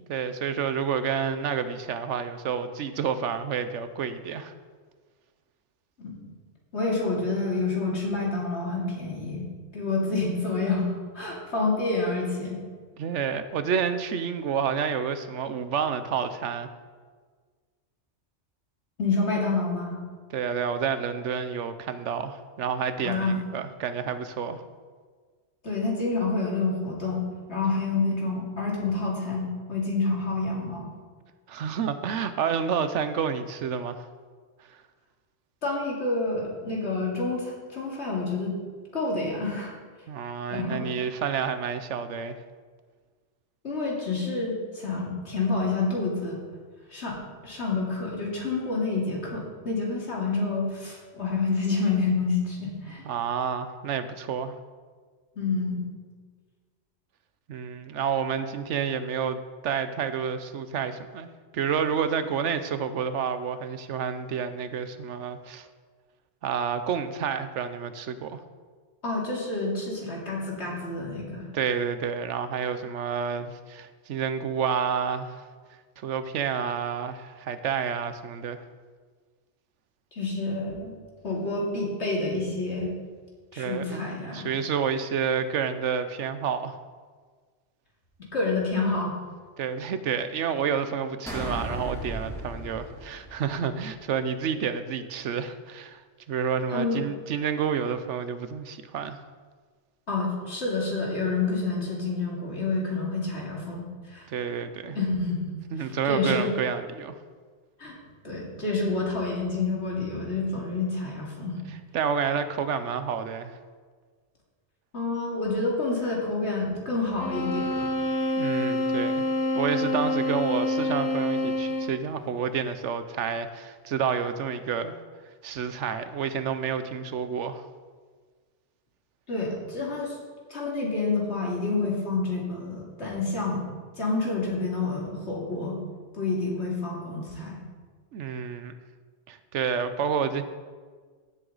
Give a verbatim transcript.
对，所以说如果跟那个比起来的话，有时候我自己做反而会比较贵一点。我也是，我觉得有时候吃麦当劳很便宜，比我自己做要方便，而且对，我之前去英国好像有个什么五磅的套餐。你说麦当劳吗？对啊对啊，我在伦敦有看到，然后还点了一啊，个，感觉还不错。对，它经常会有那种活动，然后还有那种儿童套餐，会经常薅羊毛。儿童套餐够你吃的吗？当一个那个中餐中饭，我觉得够的呀。嗯，然后那你饭量还蛮小的诶。因为只是想填饱一下肚子，上上个课就撑过那一节课。那节课下完之后，我还会再去买点东西吃。啊，那也不错。嗯，嗯，然后我们今天也没有带太多的蔬菜什么，比如说如果在国内吃火锅的话，我很喜欢点那个什么啊贡菜，不知道你有没有吃过？哦，就是吃起来嘎吱嘎吱的那个。对对对，然后还有什么金针菇啊、土豆片啊、海带啊什么的。就是火锅必备的一些蔬对，菜属呀，于是我一些个人的偏好。个人的偏好。对对对，因为我有的朋友不吃嘛，然后我点了，他们就说你自己点的自己吃。就比如说什么金嗯，金针菇，有的朋友就不怎么喜欢。哦，是的，是的，有人不喜欢吃金针菇，因为可能会卡牙缝。对对对，总这有各种各也是，样的理由。对，这也是我讨厌金针菇的理由，就是总是卡牙缝。但我感觉它口感蛮好的。嗯，我觉得贡菜的口感更好一点。嗯，对，我也是当时跟我四川朋友一起去吃一家火锅店的时候才知道有这么一个食材，我以前都没有听说过。对，这他他们那边的话，一定会放这个，但像江浙这边的火锅，不一定会放贡菜。嗯，对，包括我之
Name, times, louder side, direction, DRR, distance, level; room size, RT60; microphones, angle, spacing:
voice 1, 0.1-4.5 13.0-16.7 20.3-24.6 31.5-34.0 34.7-34.8 40.1-42.4 53.0-54.5 57.5-65.7 66.4-68.4 71.5-75.4 76.0-78.6 83.5-84.0 84.3-86.8 89.6-96.0 96.3-99.2 104.3-105.0 105.7-107.2 111.9-113.6 118.3-119.1 119.5-124.9 125.4-127.7 138.1-138.7 139.3-140.4, right 7 dB, 80° right, 11 dB, 1.0 m, -29 dB
voice 2, 6.7-12.6 19.0-20.0 23.0-23.4 25.6-30.9 35.6-38.6 38.9-39.7 40.5-40.9 43.6-46.4 46.9-53.1 55.4-55.8 69.0-71.4 80.1-80.9 81.2-82.9 83.5-84.5 88.3-89.2 96.7-97.0 100.1-104.2 104.9-105.4 105.8-106.5 107.8-108.0 108.2-111.6 114.9-117.9 129.3-130.2 130.5-133.6 134.0-135.8 136.1-137.6, left 3 dB, 65° left, -3 dB, 2.8 m, -28 dB
Terminator slam, 91.3-93.8, right 1 dB, ahead, 2.8 m, -36 dB
sound 1, 117.2-122.1, left 1 dB, 90° left, 1.3 m, -27 dB
15.5 x 7.8 x 4.0 m, 1.6 s
omnidirectional pair, 1.2 m